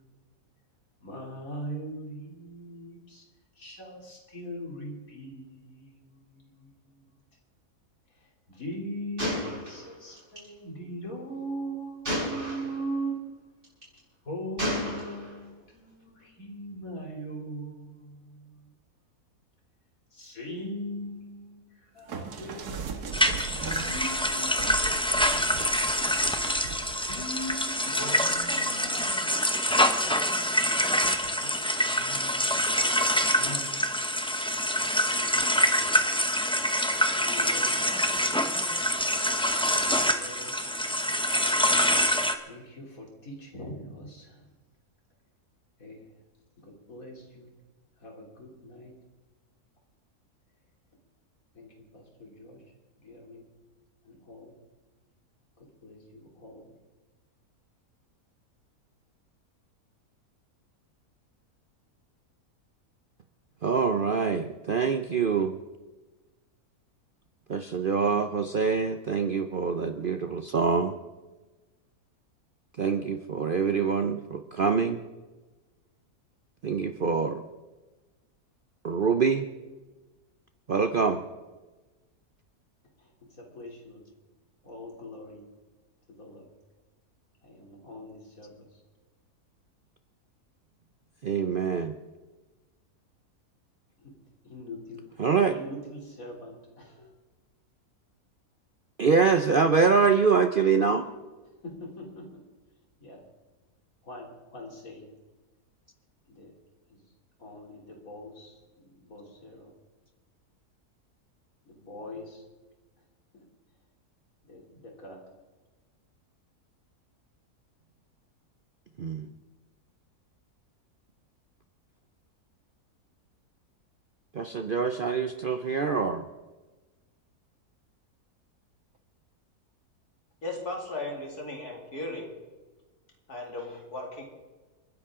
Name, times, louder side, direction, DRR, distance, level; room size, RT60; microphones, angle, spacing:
voice 1, 1.0-3.3 3.6-7.2 8.2-13.3 14.2-18.7 20.1-22.9 23.5-25.9 27.1-30.8 31.4-33.8 35.4-35.9 36.8-36.9 37.2-38.4 39.3-39.4 39.8-40.5 42.5-44.5 45.8-46.1 46.6-47.5 48.0-49.0 51.5-52.6 53.0-53.5 54.0-54.5 55.6-56.7 83.0-84.0 84.6-85.5 86.1-86.5 87.4-88.7 94.0-94.2 94.4-95.1 95.5-97.1 101.4-102.4 103.0-103.2 104.0-105.1 106.3-106.5 106.9-107.0 107.4-109.7 111.7-112.4 113.3-113.4 114.4-115.2, equal, 60° left, 0 dB, 3.6 m, -41 dB
Gunshot gunfire, 9.2-10.5 12.0-12.8 13.6-14.0 14.6-15.4, equal, 35° right, 5.8 m, -32 dB
sound 1, 22.1-29.1 29.5-30.2 31.0-31.3, right 5 dB, 85° right, 1.8 m, -39 dB
sound 2, 23.1-42.3, equal, 5° left, 0.6 m, -26 dB
voice 2, 63.6-65.5 67.5-71.0 72.8-75.0 76.6-77.4 78.8-79.5 80.7-81.2 91.2-91.9 95.2-95.5 99.0-101.0 119.0-119.3 124.3-126.2, right 5 dB, 50° right, 7 dB, 0.6 m, -25 dB
voice 3, 130.4-132.3 133.3-134.2, left 2 dB, 80° left, 1 dB, 3.1 m, -36 dB
30.0 x 10.0 x 3.7 m, 1.2 s
omnidirectional pair, 1.6 m